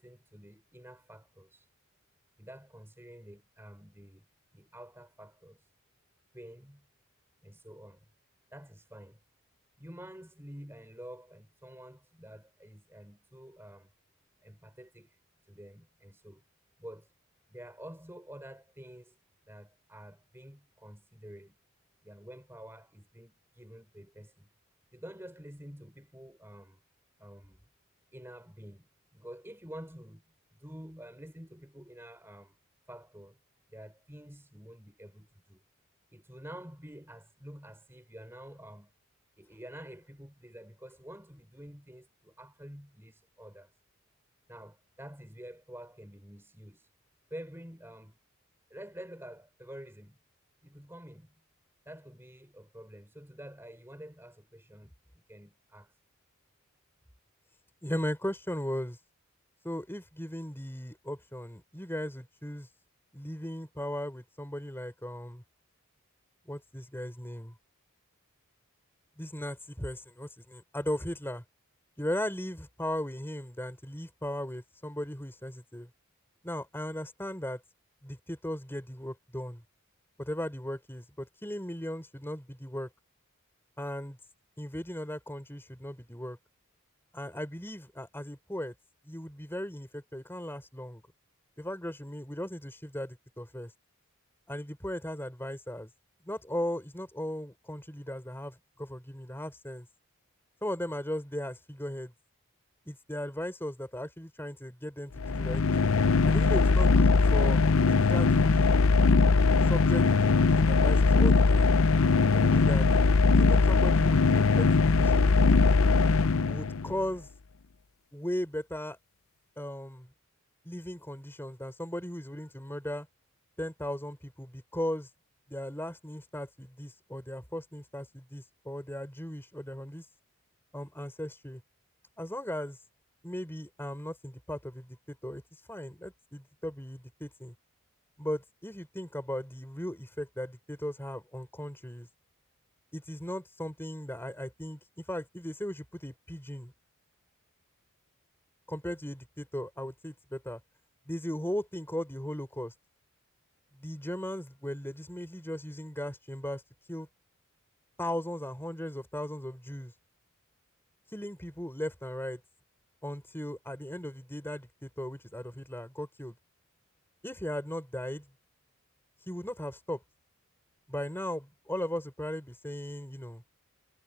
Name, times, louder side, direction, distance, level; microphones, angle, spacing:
voice 1, 0.0-1.7 2.4-4.2 4.5-5.7 6.3-6.9 7.4-8.1 8.5-9.2 9.8-13.9 14.4-15.2 15.5-16.4 16.8-17.1 17.5-19.2 19.5-21.5 22.0-24.5 24.9-26.8 27.2-27.6 28.1-30.2 30.6-32.6 32.9-33.4 33.7-35.6 36.1-38.9 39.4-43.7 44.5-46.9 47.3-48.2 48.7-50.2 50.6-51.4 51.9-54.9 55.3-55.9, equal, 10° right, 4.5 m, -49 dB
voice 2, 57.8-59.0 59.6-62.7 63.1-65.4 66.5-67.5 69.2-71.4 72.0-75.9 76.4-77.6 78.0-79.6 80.2-82.9 83.8-84.2 84.6-86.4 87.1-88.7 89.0-91.0 91.6-93.7 94.5-95.9 96.2-99.9 100.6-102.1 102.9-105.9 106.2-107.6 107.9-108.8 109.6-111.7 112.3-112.9 113.3-115.8 116.4-117.3 118.1-119.0 119.6-120.1 120.6-123.1 123.6-125.1 125.5-130.0 130.7-131.6 132.2-132.8 133.2-135.4 135.7-137.5 138.2-142.1 142.9-146.7 148.7-150.6 151.1-152.7 153.7-156.6 156.9-157.1 158.0-159.9 161.1-162.4 163.0-166.4 167.2-168.3 169.3-170.0 170.9-173.4, equal, 10° left, 5.8 m, -37 dB
sound 1, 105.2-117.0, left 4 dB, 70° left, 0.6 m, -21 dB
head